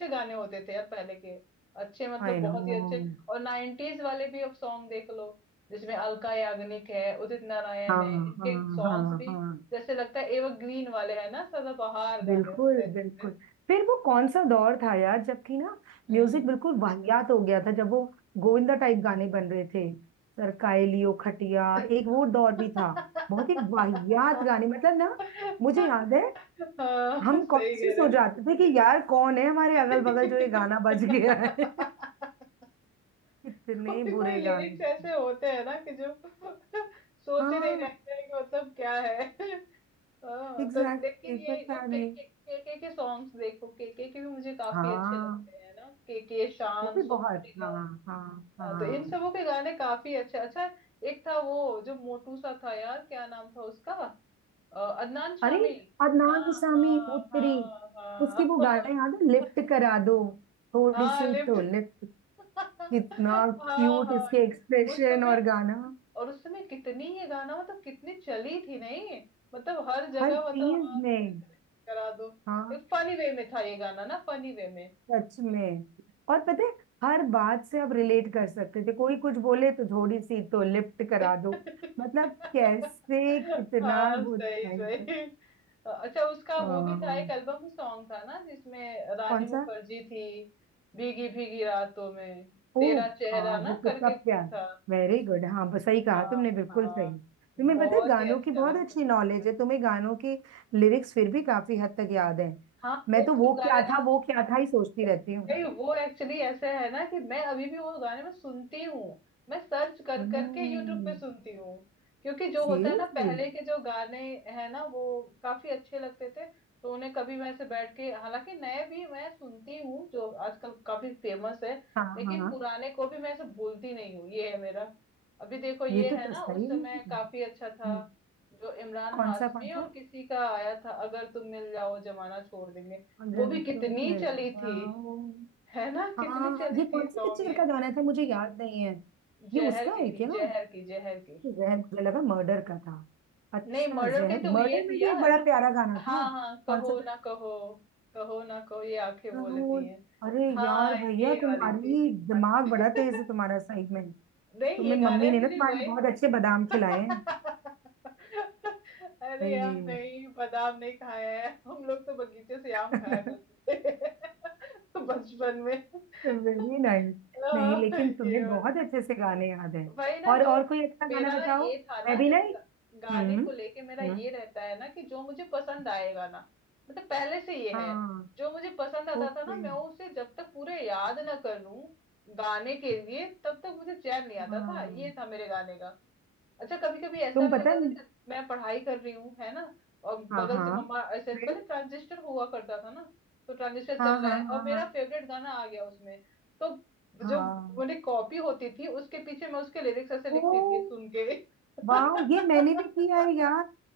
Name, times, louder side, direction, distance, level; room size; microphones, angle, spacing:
voice 1, 0.0-1.4 1.7-5.3 5.7-9.3 9.7-12.9 13.2-13.3 16.1-16.4 21.8-21.9 23.0-23.3 23.5-23.6 24.3-24.4 25.2-25.9 26.8-28.1 29.9-30.0 31.4-31.5 31.8-32.1 33.9-36.2 36.4-39.6 40.2-47.3 47.6-47.8 48.6-50.7 51.0-54.1 54.7-55.8 56.3-58.9 60.9-61.6 62.6-64.3 64.9-65.4 66.1-69.2 69.5-71.0 71.9-72.3 72.7-74.9 81.2-81.3 82.4-82.5 83.3-85.3 85.8-90.5 90.9-92.5 92.8-94.2 94.5-94.7 96.1-96.4 96.7-97.1 97.6-98.8 102.8-104.0 105.5-109.2 109.5-111.8 112.2-116.5 116.8-121.8 122.1-124.9 125.4-128.1 128.6-133.0 133.3-134.9 135.7-137.6 139.4-141.4 143.6-145.3 145.9-147.8 148.1-150.0 150.5-152.0 152.9-153.2 154.5-155.9 156.7-157.5 158.2-163.4 163.7-164.3 164.6-165.9 166.1-166.7 167.3-168.7 169.9-170.6 171.1-172.4 172.9-176.4 177.1-178.0 178.4-181.9 182.3-185.9 186.6-187.9 188.3-189.7 190.0-193.1 193.5-196.2 196.6-196.8 197.1-201.4 201.9-202.8, equal, ahead, 0.6 m, -35 dB
voice 2, 2.2-3.1 7.9-9.6 12.2-13.3 13.7-18.1 18.3-20.0 20.4-23.0 23.3-25.2 25.6-26.3 27.2-31.7 33.4-34.8 37.4-37.9 40.6-41.0 41.3-41.4 41.7-42.1 44.7-45.4 47.0-49.0 55.4-55.7 56.0-57.7 58.2-60.4 60.7-61.8 62.9-65.9 70.2-71.4 72.5-72.8 75.1-75.8 76.3-76.7 77.0-81.5 82.0-82.8 83.1-84.9 86.6-87.3 89.3-89.6 92.7-93.0 93.3-94.5 94.9-97.2 97.6-102.6 103.1-105.5 110.2-111.2 112.7-113.4 122.0-122.5 125.9-127.2 127.8-128.0 129.1-129.9 133.2-134.3 134.6-135.5 136.3-139.0 139.5-140.5 141.4-143.0 143.5-143.6 143.9-146.3 146.7-146.8 149.3-149.9 150.2-154.1 154.8-157.2 159.4-160.0 163.1-163.3 166.2-167.1 167.5-169.9 170.3-171.7 172.0-172.5 173.1-173.5 174.0-174.2 177.7-178.3 179.1-179.8 184.5-185.1 187.4-187.9 190.3-190.8 191.3-191.6 194.0-194.8 197.2-197.8 200.3-200.9 201.8-203.6, right 10 dB, 60° right, 0.5 m, -27 dB
4.9 x 2.0 x 4.1 m
wide cardioid pair, 180°, 29 cm